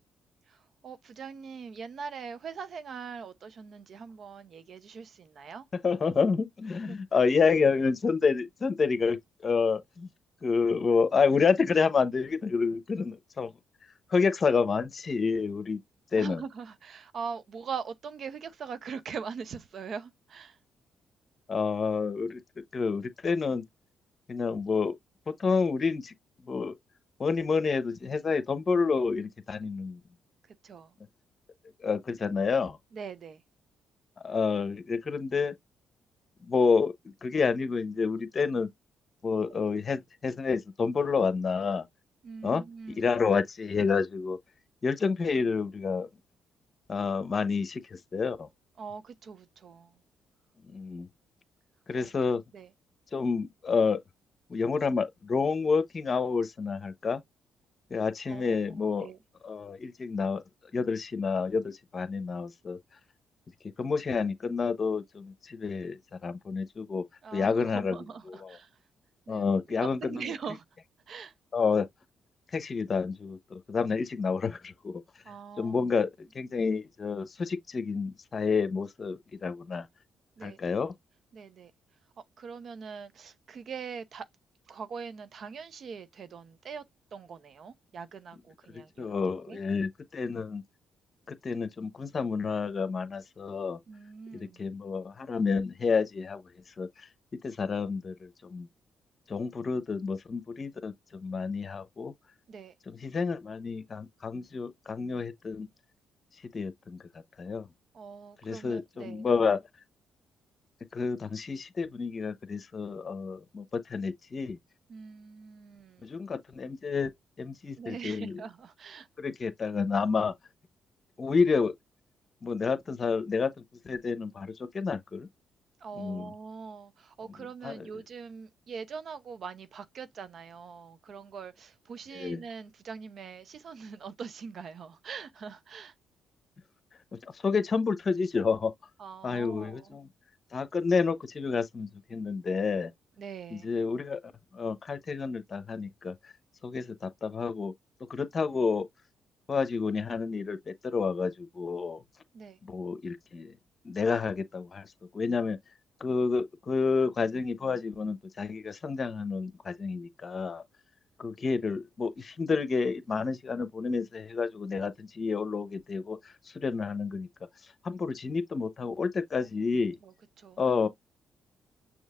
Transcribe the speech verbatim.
어, 부장님, 옛날에 회사 생활 어떠셨는지 한번 얘기해 주실 수 있나요? 아, 이야기하면 전대리, 전대리가, 어, 그, 뭐, 아, 우리한테 그래 하면 안 되겠다. 그런, 그런, 참, 흑역사가 많지, 우리 때는. 아, 뭐가, 어떤 게 흑역사가 그렇게 많으셨어요? 어, 우리, 때- 그, 우리 때는 그냥 뭐, 보통 우린 지- 뭐, 뭐니 뭐니 해도 회사에 돈 벌러 이렇게 다니는, 그쵸. 어, 거잖아요. 네네. 어, 이제 그런데, 뭐, 그게 아니고, 이제 우리 때는, 뭐, 어, 회, 회사에서 돈 벌러 왔나, 어? 음, 일하러 왔지 해가지고 열정페이를 우리가 어, 많이 시켰어요. 어, 그쵸, 그쵸. 음, 어, 그래서 네. 좀 어, 영어로 하면 long working hours나 할까? 그 아침에 어, 뭐 네. 어, 일찍 나 여덟 시나 여덟 시 반에 나와서 이렇게 근무 시간이 끝나도 좀 집에 잘 안 보내주고 또 아, 야근하라 그러고 네, 어, 그 야근 끝나면 빡센데요. 택, 어, 택시비도 안 주고 또 그 다음날 일찍 나오라 그러고 좀 아, 뭔가 굉장히 저 수직적인 사회의 모습이라고나 네. 할까요? 네네. 어, 그러면은, 그게 다, 과거에는 당연시 되던 때였던 거네요? 야근하고 그냥 이러는 그렇죠. 게? 예, 그때는 그때는 좀 군사 문화가 많아서 음, 이렇게 뭐 하라면 해야지 하고 해서 이때 사람들을 좀 종 부르듯 무슨 부리듯 좀 많이 하고 네. 좀 희생을 많이 강, 강조 강요했던 시대였던 것 같아요. 어, 그래서 그러면, 좀 네. 뭐가 그 당시 시대 분위기가 그래서 어, 뭐 버텨냈지. 음, 요즘 같은 엠지 엠지 네. 세대 그렇게 했다가는 아마 오히려 뭐 내 같은 사, 내 같은 구세대는 바로 쫓겨날 걸. 음, 어, 어, 음, 아, 그러면 요즘 예전하고 많이 바뀌었잖아요. 그런 걸 예. 보시는 부장님의 시선은 어떠신가요? 속에 천불 터지죠. 아이고 이거 어, 좀 다 끝내놓고 집에 갔으면 좋겠는데 네. 이제 우리가 어, 칼퇴근을 딱 하니까 속에서 답답하고 또 그렇다고 부하직원이 하는 일을 빼들어 와가지고 네. 뭐 이렇게 내가 하겠다고 할 수도 없고 왜냐하면 그, 그 과정이 부하직원은 또 자기가 성장하는 과정이니까 그 기회를 뭐 힘들게 많은 시간을 보내면서 해가지고 내 같은 지위에 올라오게 되고 수련을 하는 거니까 함부로 진입도 못하고 올 때까지 그쵸, 그쵸. 어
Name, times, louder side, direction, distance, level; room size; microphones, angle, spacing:
voice 1, 0.5-5.7 6.8-7.0 16.2-20.6 30.5-30.9 32.9-33.4 42.2-43.1 48.8-50.0 51.9-52.1 52.5-52.7 58.3-59.2 67.2-68.7 69.3-69.6 70.0-70.6 71.1-71.3 75.2-75.8 80.4-80.6 81.3-81.7 82.4-84.3 84.7-86.8 87.1-89.1 89.5-89.6 93.9-94.6 102.5-102.7 107.9-109.2 114.9-116.2 117.8-119.1 125.8-135.9 139.0-140.0 143.2-143.7 152.3-152.6 169.4-169.5 170.0-170.6, right 6 dB, 55° right, 0.7 m, -42 dB
voice 2, 5.8-9.2 9.4-10.1 10.4-13.5 14.1-15.8 16.1-16.4 21.5-22.4 22.7-23.6 24.3-24.9 25.3-26.1 26.4-26.8 27.2-30.0 31.8-32.8 34.2-35.5 36.4-36.9 37.2-38.7 39.2-41.8 42.4-42.6 42.9-44.4 44.8-46.1 46.9-48.5 50.7-51.1 51.9-52.4 53.1-54.0 54.5-57.2 57.9-59.1 59.4-60.4 60.7-62.8 63.8-67.0 67.3-68.0 68.3-68.5 69.3-70.3 71.5-71.9 72.5-75.0 75.6-79.9 80.4-80.9 88.7-90.6 91.3-93.8 94.3-96.4 96.8-96.9 97.4-98.7 99.3-102.1 102.9-105.7 106.5-107.0 107.4-107.7 108.4-109.6 110.9-114.6 116.0-117.1 117.4-118.3 119.2-120.3 121.2-121.7 122.4-123.5 123.8-125.3 126.0-126.3 127.6-127.9 132.1-132.4 137.4-138.7 139.2-140.1 140.5-142.9 143.5-144.2 144.5-146.1 146.6-147.7 148.1-148.9 149.5-152.0 152.7-153.5 153.8-154.9 155.1-155.6 156.0-160.6 161.2-166.2 166.5-167.3 167.8-169.9 170.6-170.9, left 5 dB, 40° left, 1.0 m, -29 dB
6.4 x 3.0 x 2.5 m
cardioid pair, 90°, 0 cm